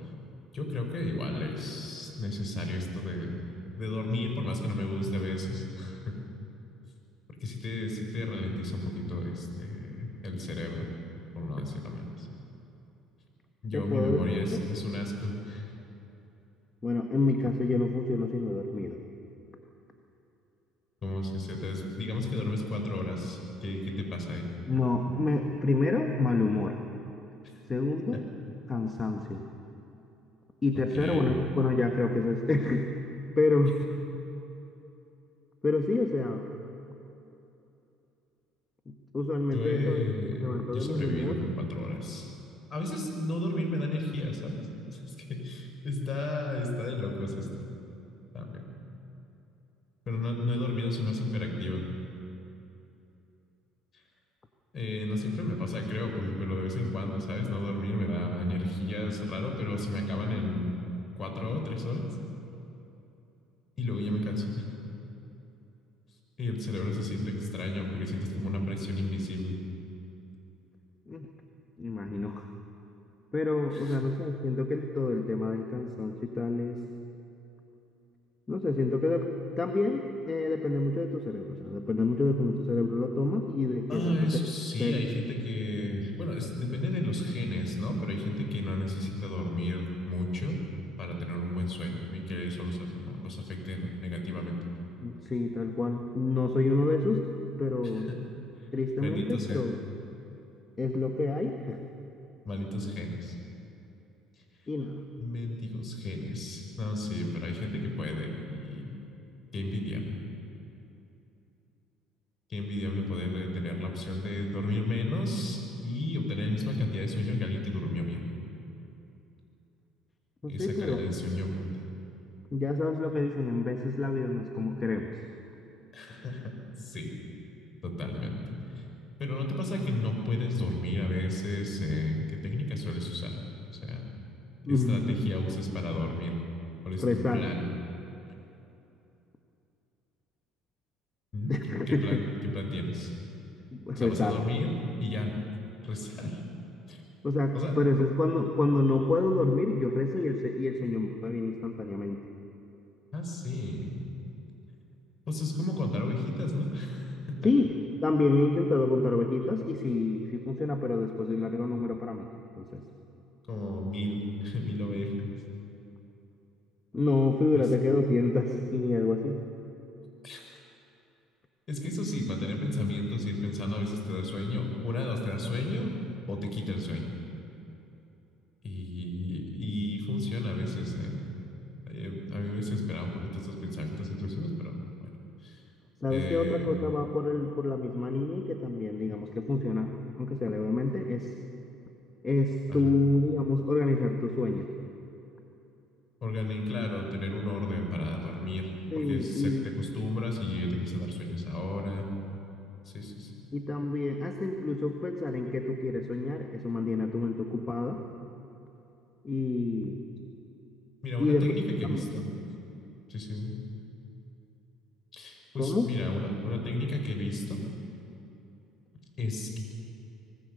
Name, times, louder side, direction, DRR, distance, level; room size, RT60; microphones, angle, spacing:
voice 1, 0.5-3.4 3.8-6.2 7.4-10.9 11.4-12.3 13.6-15.7 21.0-24.5 28.1-28.2 30.9-31.3 39.5-40.4 40.7-42.3 42.7-44.6 44.9-45.0 45.3-47.5 48.3-48.6 50.1-51.8 54.7-60.7 61.2-62.1 63.8-64.7 66.4-69.6 73.7-74.0 83.9-90.6 91.0-94.6 98.1-98.2 99.0-99.7 102.5-103.4 105.2-108.9 109.5-110.2 112.5-118.3 120.5-121.9 125.9-127.1 127.8-128.4 128.8-128.9 129.2-133.4 133.8-134.0 134.7-136.4 136.9-137.7 141.3-141.5 141.9-143.1 144.0-144.7 145.0-145.3 145.8-146.4 146.9-147.0 147.5-147.8 153.1-154.0 155.3-157.5 163.5-165.3 167.5-167.6 170.2-170.4 171.7-175.9 176.3-177.2 178.6-181.2 181.9-184.8 185.4-185.6 186.1-186.7 192.7-192.9 196.2-202.1 202.9-203.5 211.0-212.3 213.1-213.6 215.1-217.6 219.2-219.6, left 1 dB, 45° left, 3 dB, 5.4 m, -33 dB
voice 2, 13.7-14.2 14.5-14.6 16.8-19.0 24.7-26.8 27.7-28.2 28.7-29.4 30.6-32.9 33.4-33.8 35.6-36.4 38.9-40.0 40.4-41.4 71.1-71.3 71.8-72.5 73.3-76.8 78.5-79.3 79.6-84.3 84.8-85.0 95.0-97.3 97.6-98.1 98.7-99.8 100.8-101.8 104.7-105.0 120.4-121.0 122.5-125.1 134.6-135.3 137.0-137.5 141.5-142.2 143.7-144.4 147.2-152.2 157.4-157.7 158.0-162.3 162.6-162.8 166.9-169.4 186.0-191.3 192.2-194.7 198.9-199.7 203.5-208.0 209.2-210.0 211.2-211.5 211.8-212.0 215.6-215.9, left 3 dB, 30° left, 4 dB, 1.8 m, -28 dB
25.0 x 20.0 x 6.8 m, 2.9 s
hypercardioid pair, 65°, 0 cm